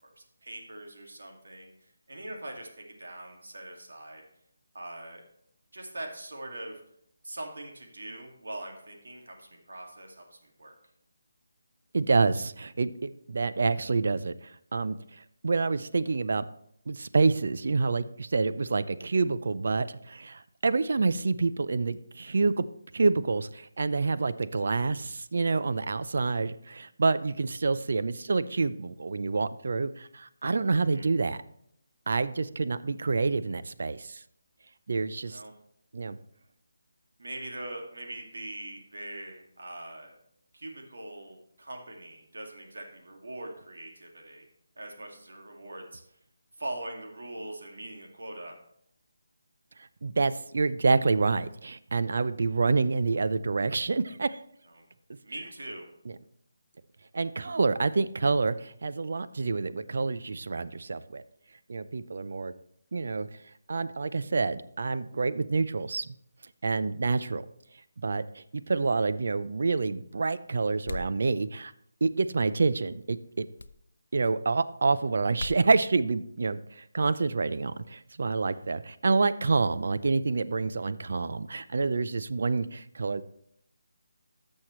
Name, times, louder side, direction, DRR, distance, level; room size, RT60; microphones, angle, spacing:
voice 1, 0.2-1.7 2.1-4.2 4.7-5.2 5.7-6.8 7.2-10.7 30.8-31.1 35.2-35.5 37.2-40.1 40.5-44.5 44.8-46.0 46.6-48.5 54.7-54.8 55.2-55.9, right 1 dB, 85° right, 1 dB, 2.2 m, -42 dB
voice 2, 11.9-16.4 16.9-22.7 22.9-31.4 32.1-34.2 34.9-35.4 35.9-36.2 50.0-54.4 57.1-61.2 61.7-62.5 62.9-63.3 63.7-66.1 66.6-67.4 68.0-71.7 72.0-73.5 74.1-83.2, right 4 dB, 60° right, 14 dB, 0.5 m, -27 dB
sound 1, 70.8-71.2 73.6-73.8 75.4-75.6, left 2 dB, 80° left, 0.5 m, -37 dB
13.0 x 6.4 x 3.1 m, 0.71 s
hypercardioid pair, 170°, 0 cm